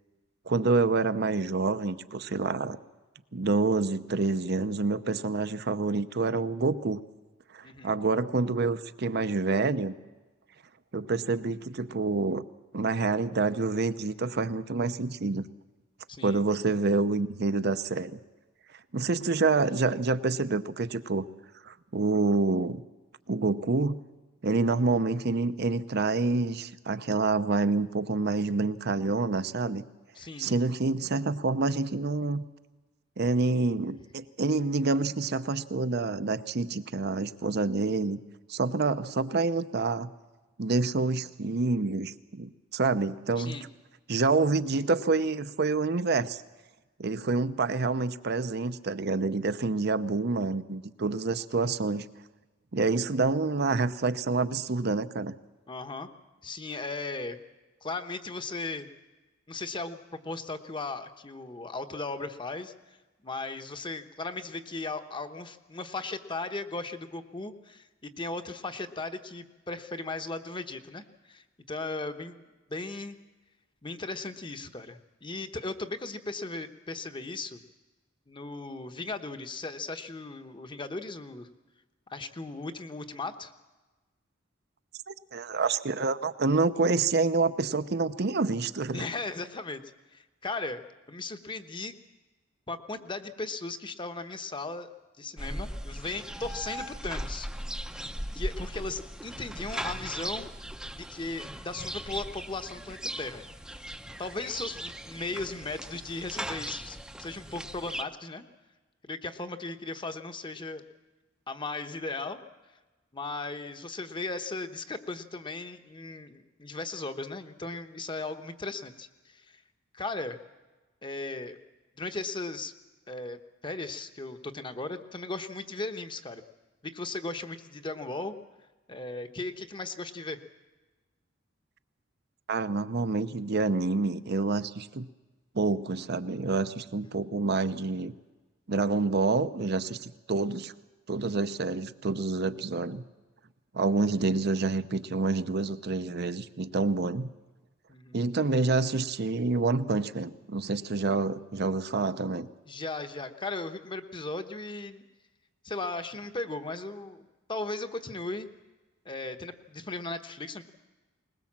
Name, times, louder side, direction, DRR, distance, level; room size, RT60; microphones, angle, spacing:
voice 1, 0.5-2.8 3.3-7.0 7.5-9.9 10.9-12.4 12.7-15.4 16.2-18.1 18.9-21.2 21.6-22.8 23.3-24.0 24.4-29.8 30.4-32.4 33.2-38.2 38.5-40.1 40.6-43.6 44.1-46.4 47.0-52.0 52.7-55.3 85.1-89.0 132.5-135.1 135.5-138.1 138.7-140.7 141.1-143.0 143.7-147.3 148.1-152.5, right 3 dB, 55° right, 14 dB, 0.8 m, -27 dB
voice 2, 7.6-8.0 16.1-16.4 30.2-30.6 43.4-43.7 55.7-56.1 56.4-57.4 57.8-58.9 59.5-62.7 63.2-72.4 72.7-73.2 73.8-77.6 78.3-81.5 82.1-83.5 88.9-89.8 90.1-90.8 91.1-91.9 92.7-94.9 95.2-97.5 97.7-97.8 98.3-100.5 101.0-103.4 103.7-103.9 104.2-108.4 109.0-110.8 111.5-112.4 113.1-119.6 119.9-120.4 121.0-121.6 122.0-122.7 123.1-126.4 126.8-128.3 128.9-130.4 147.9-148.2 152.7-155.0 155.6-158.5 159.0-160.6, left 3 dB, 25° left, 8 dB, 1.1 m, -37 dB
sound 1, 95.4-108.0, right 1 dB, 5° right, 0.7 m, -38 dB
21.0 x 20.0 x 7.4 m, 1.2 s
head